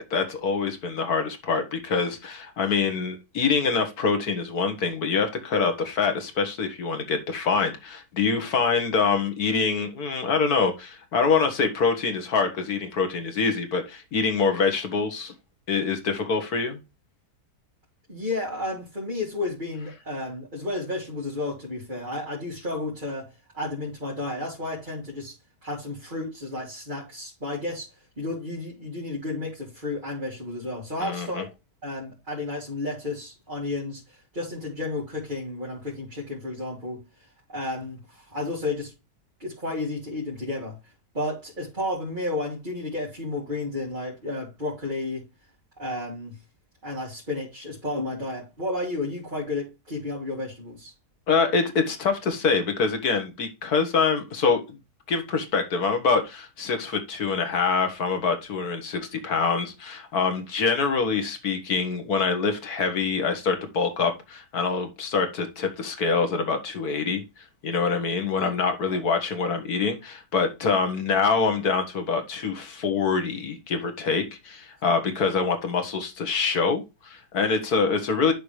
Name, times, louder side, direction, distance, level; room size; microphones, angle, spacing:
voice 1, 0.0-15.3 15.7-16.8 31.0-31.4 51.3-54.8 55.1-67.2 67.6-78.3, left 5 dB, 60° left, 2.0 m, -25 dB
voice 2, 18.1-23.2 23.5-25.3 25.6-27.9 28.2-31.5 31.8-34.0 34.3-37.0 37.5-38.9 39.4-40.7 41.1-45.2 45.8-46.3 46.8-50.9, left 2 dB, 30° right, 3.1 m, -32 dB
11.5 x 4.1 x 3.2 m
omnidirectional pair, 1.8 m